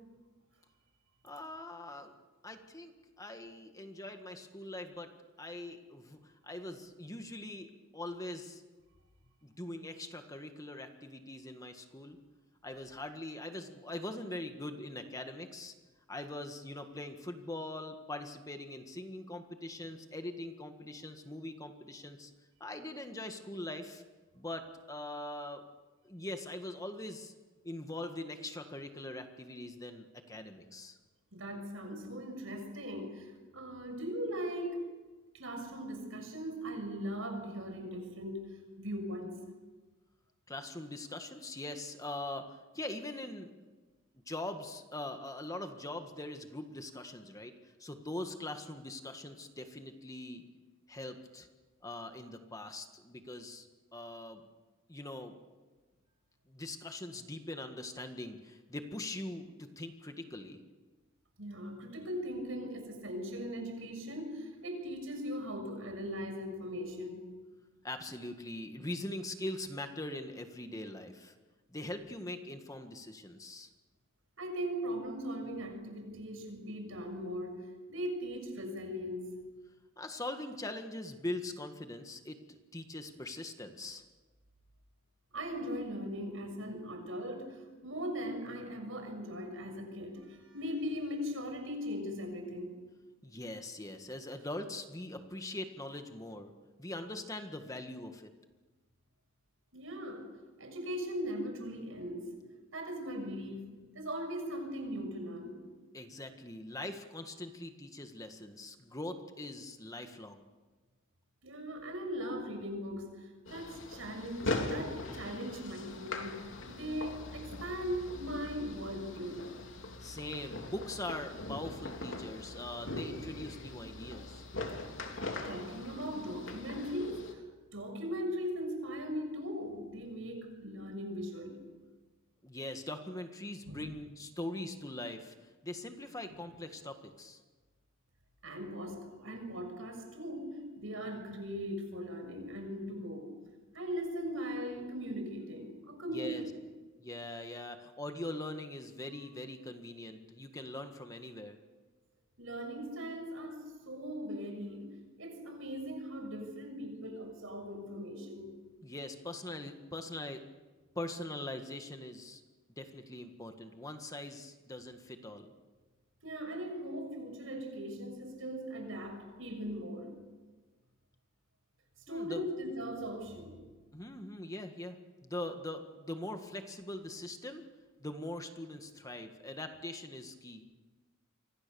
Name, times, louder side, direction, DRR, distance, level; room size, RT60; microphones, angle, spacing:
voice 1, 1.2-2.1 2.4-5.1 5.4-8.6 9.4-12.2 12.6-15.7 16.1-22.3 22.6-24.0 24.3-25.6 26.0-27.3 27.6-31.0 40.5-43.5 44.3-50.4 50.9-51.5 51.8-53.7 53.9-54.4 54.9-55.3 56.5-60.6 67.8-71.3 71.7-73.7 80.0-84.0 93.2-96.5 96.8-98.3 105.9-110.4 120.0-124.4 132.4-137.4 146.1-146.4 147.0-151.6 158.8-160.4 160.9-162.4 162.8-165.5 172.1-172.4 173.9-177.6 178.0-180.7, left 1 dB, 15° left, 6 dB, 1.7 m, -42 dB
voice 2, 31.3-34.9 35.3-39.4 61.4-67.3 74.4-77.6 77.9-79.3 85.3-87.6 87.8-92.7 99.7-100.3 100.6-102.3 102.7-103.7 103.9-105.6 111.4-119.4 125.4-127.4 127.7-131.6 133.6-133.8 138.4-143.3 143.7-146.5 152.4-154.9 155.2-158.5 166.2-170.1 172.1-173.6, equal, 75° right, 5 dB, 6.7 m, -39 dB
sound 1, 113.5-127.3, left 2 dB, 70° left, 3.4 m, -41 dB
29.0 x 24.5 x 7.0 m, 1.3 s
head